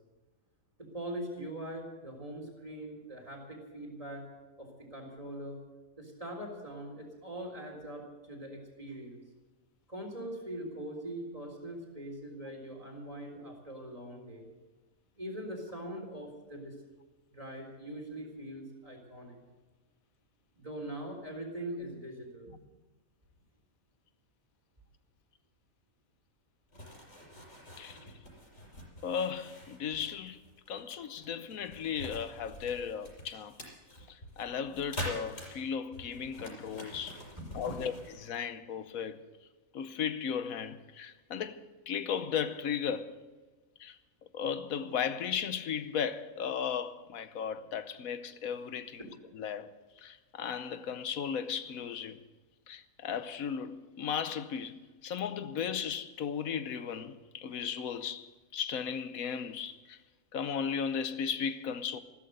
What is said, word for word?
The polished U I, the home screen, the haptic feedback of the controller, the startup sound, it all adds up to the experience. Consoles feel cozy, personal spaces where you unwind after a long day. Even the sound of the disk drive usually feels iconic, though now everything is digital. Uh, Digital consoles definitely uh, have their uh, charm. I love that uh, feel of gaming controls, how they're designed perfect to fit your hand, and the click of the trigger, uh, the vibrations feedback. Oh my god, that makes everything live, and the console exclusive. Absolute masterpiece. Some of the best story driven visuals, stunning games come only on the specific console.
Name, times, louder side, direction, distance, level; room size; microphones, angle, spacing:
voice 1, 0.8-4.3 4.6-5.6 6.0-9.2 9.9-14.4 15.2-16.7 17.3-19.4 20.6-22.5 37.4-37.8 49.0-49.1, right 1 dB, 25° right, 3.9 m, -42 dB
sound 1, 26.7-38.3, left 1 dB, 55° left, 6.1 m, -45 dB
voice 2, 29.0-30.4 30.7-33.5 34.1-37.2 37.5-39.2 39.7-41.6 41.9-43.1 43.8-44.0 44.3-49.0 49.3-49.7 50.0-52.2 52.7-60.0 60.3-62.0, left 7 dB, 80° left, 1.3 m, -36 dB
15.0 x 13.5 x 6.6 m
omnidirectional pair, 1.5 m